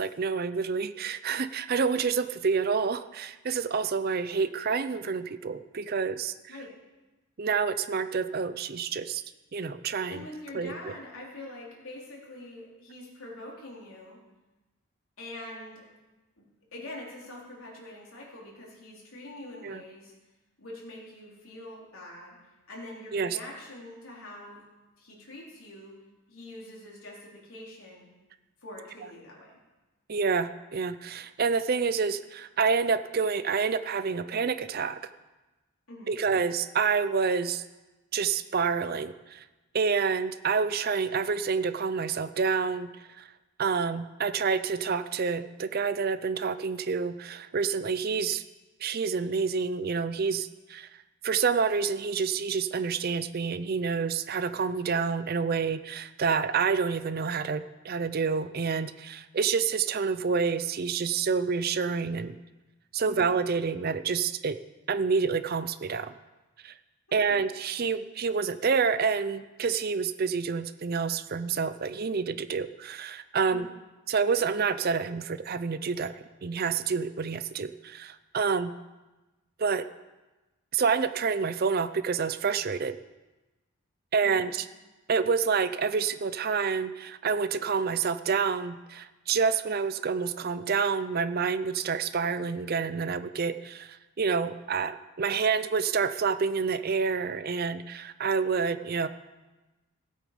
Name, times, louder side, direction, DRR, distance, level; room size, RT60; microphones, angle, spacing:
voice 1, 0.0-6.3 7.4-9.2 9.5-10.3 10.5-10.9 19.6-19.8 23.1-23.4 30.1-35.1 36.1-37.6 38.1-39.4 39.7-43.3 43.6-48.4 48.8-62.3 62.9-64.6 64.9-66.1 66.6-66.7 67.1-73.7 74.1-78.7 79.6-79.9 80.7-83.0 84.1-84.7 85.1-99.1, right 5 dB, 45° right, 12 dB, 0.5 m, -28 dB
voice 2, 10.1-14.2 15.2-15.9 16.4-16.5 16.7-20.1 20.6-22.4 22.7-24.6 25.0-26.0 26.3-28.1 28.6-29.5 35.9-36.2 63.0-63.3 67.3-67.4 73.5-73.7 84.2-84.5, left 1 dB, 70° left, -3 dB, 3.6 m, -44 dB
16.5 x 8.6 x 5.1 m, 1.1 s
head